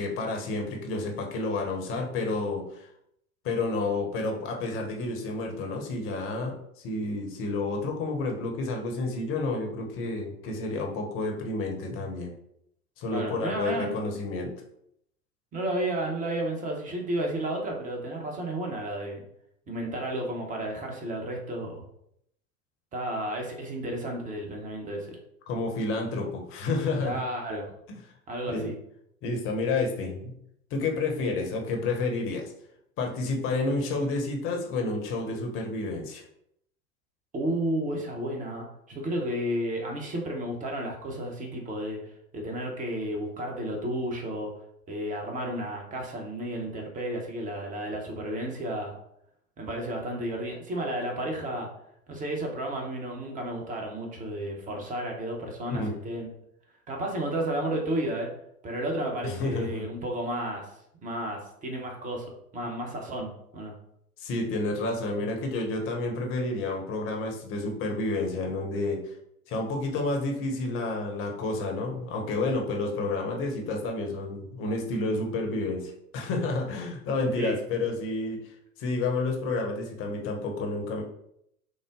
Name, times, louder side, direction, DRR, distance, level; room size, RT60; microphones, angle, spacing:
voice 1, 0.0-2.9 3.4-12.3 13.0-14.5 25.5-27.2 28.5-28.7 29.2-30.4 30.7-32.5 33.0-36.2 55.7-55.9 59.2-59.9 64.2-69.1 69.5-81.0, left 2 dB, 30° left, 2 dB, 1.0 m, -30 dB
voice 2, 13.1-14.0 15.5-19.2 19.7-21.8 22.9-25.2 27.0-27.7 28.3-28.7 37.3-44.5 44.9-48.9 49.6-51.7 52.1-56.3 56.9-58.3 58.6-60.7 61.0-62.3 62.5-63.8 77.4-77.6, right 1 dB, 15° right, 1 dB, 1.0 m, -32 dB
6.3 x 2.2 x 3.7 m, 0.74 s
figure-of-eight pair, 95°, 44 cm